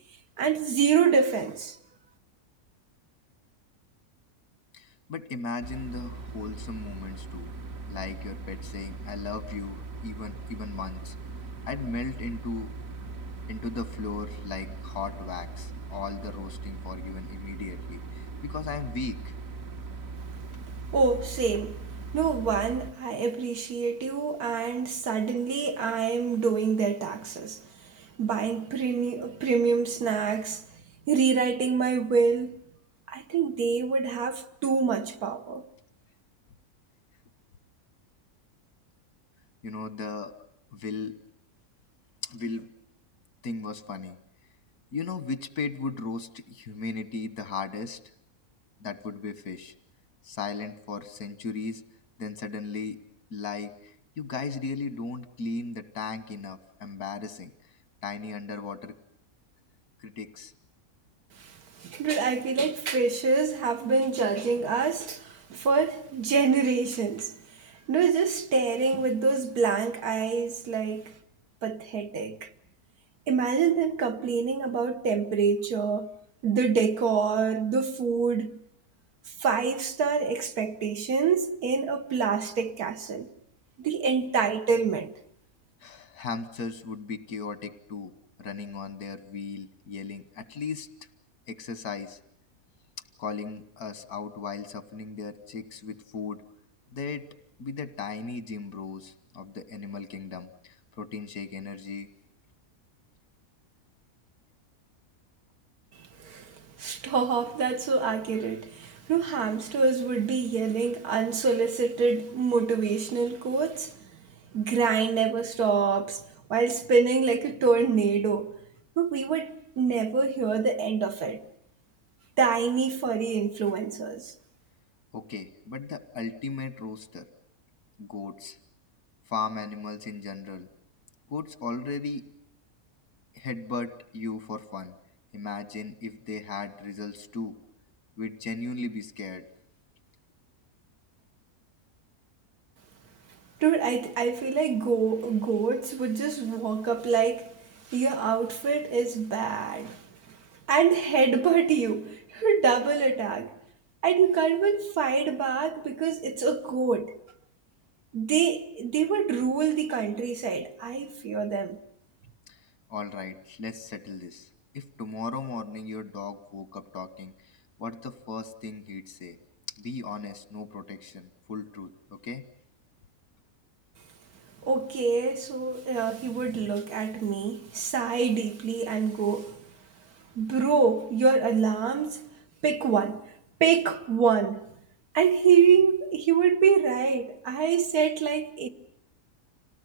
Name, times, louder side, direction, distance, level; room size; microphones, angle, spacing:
voice 1, 0.4-1.8 20.9-21.8 22.1-27.6 28.0-30.6 31.1-32.6 33.1-35.7 61.4-67.3 67.6-71.0 71.6-72.5 73.3-76.1 76.4-78.5 79.4-83.3 83.8-85.1 106.2-113.9 114.5-116.2 116.5-118.5 119.0-121.4 122.4-124.3 143.6-147.5 147.9-150.0 150.7-153.5 154.0-157.2 158.1-161.8 174.6-179.5 180.3-182.2 182.6-183.3 183.6-184.6 185.1-188.7, right 6 dB, 90° right, 1.7 m, -25 dB
voice 2, 4.7-7.5 7.9-11.1 11.7-12.7 13.5-19.3 39.6-40.3 40.7-41.1 42.2-42.7 43.4-44.2 44.9-48.0 48.8-49.7 50.2-51.8 52.2-53.0 53.3-57.5 58.0-58.9 60.0-60.5 85.8-88.1 88.4-90.9 91.5-92.2 93.2-96.4 96.9-97.2 97.6-102.1 125.1-127.3 128.0-128.6 129.3-130.7 131.3-132.3 133.3-134.9 135.3-137.5 138.2-139.4 162.5-162.6 162.9-164.5 164.7-167.3 167.8-169.4 169.7-172.4, left 4 dB, 90° left, 1.8 m, -36 dB
sound 1, 5.6-22.9, right 4 dB, 65° right, 1.7 m, -39 dB
26.5 x 18.0 x 9.5 m
omnidirectional pair, 1.5 m